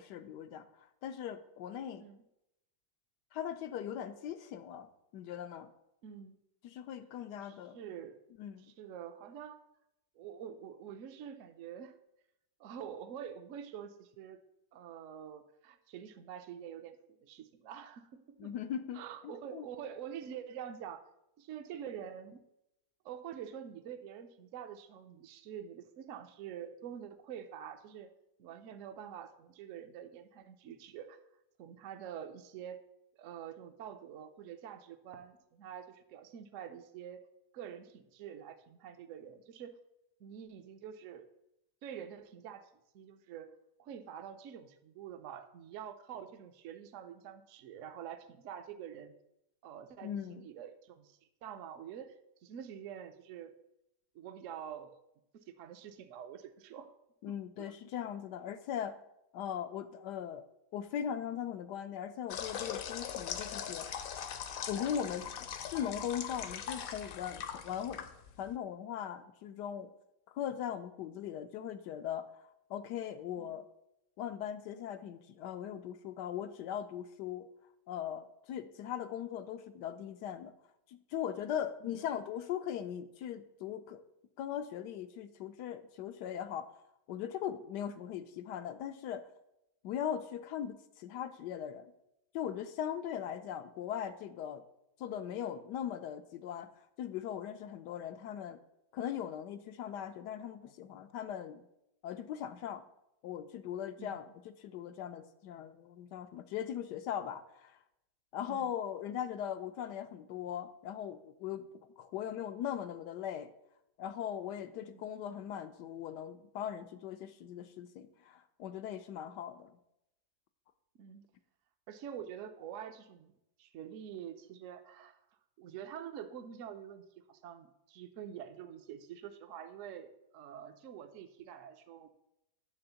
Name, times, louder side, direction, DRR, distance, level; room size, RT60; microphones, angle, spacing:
voice 1, 0.0-2.0 3.3-5.7 6.6-7.8 8.4-8.7 18.4-19.7 50.0-50.4 57.2-59.0 59.3-60.5 60.7-63.9 64.7-65.3 65.5-68.1 68.4-69.9 70.3-72.3 72.7-73.6 74.2-77.5 77.9-80.5 80.9-84.0 84.4-86.7 87.1-89.3 89.8-91.9 92.3-94.6 95.0-96.7 97.0-98.6 98.9-101.6 102.0-102.9 103.2-107.8 108.3-113.5 114.0-119.8, left 9 dB, 85° left, 10 dB, 1.3 m, -39 dB
voice 2, 6.0-6.4 7.4-8.2 8.6-9.6 10.1-11.9 12.6-14.4 14.7-17.0 17.2-18.5 18.9-21.0 21.4-22.4 23.0-28.1 28.4-31.2 31.6-32.8 33.1-37.2 37.5-39.7 40.2-41.3 41.8-42.7 42.9-43.5 43.8-49.1 49.6-52.2 52.4-53.5 54.1-55.0 55.3-56.9 57.3-57.7 65.1-65.3 73.4-73.5 81.8-82.0 104.0-104.3 108.5-108.7 114.8-115.1 120.9-121.2 121.9-123.3 123.6-125.2 125.6-132.1, right 9 dB, 60° right, 8 dB, 0.9 m, -46 dB
sound 1, 62.3-68.5, left 8 dB, 65° left, 1.0 m, -41 dB
9.8 x 3.6 x 6.8 m, 0.84 s
omnidirectional pair, 1.8 m